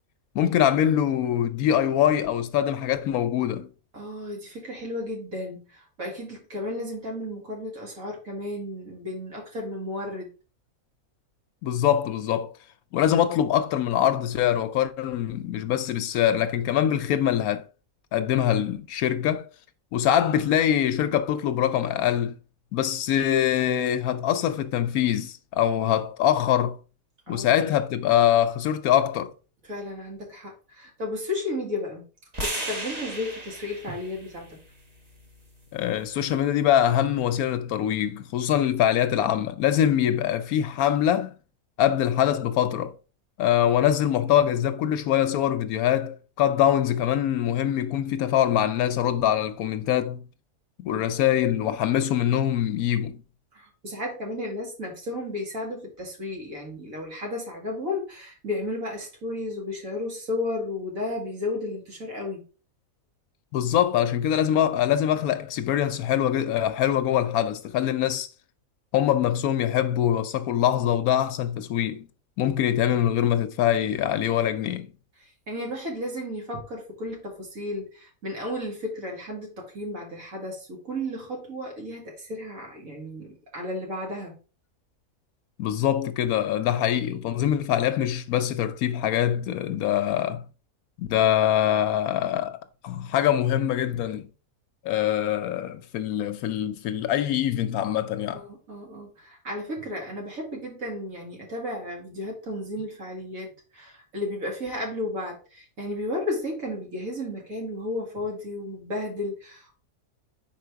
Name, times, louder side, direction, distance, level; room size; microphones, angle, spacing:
voice 1, 0.3-3.7 11.6-12.5 12.9-17.6 18.1-19.5 19.9-22.4 22.7-26.8 27.3-29.3 35.7-41.3 41.8-42.9 43.4-50.2 50.8-53.2 63.5-68.3 68.9-72.1 72.4-74.9 85.6-90.4 91.0-94.3 94.8-98.4, left 10 dB, 85° left, 1.1 m, -23 dB
voice 2, 3.9-10.3 27.3-27.6 29.6-32.0 32.4-34.6 50.9-51.3 53.5-62.4 75.5-84.3 98.3-109.8, left 1 dB, 70° right, 2.4 m, -33 dB
sound 1, 32.3-36.5, right 1 dB, 30° right, 1.3 m, -37 dB
5.1 x 4.4 x 4.6 m
omnidirectional pair, 1.5 m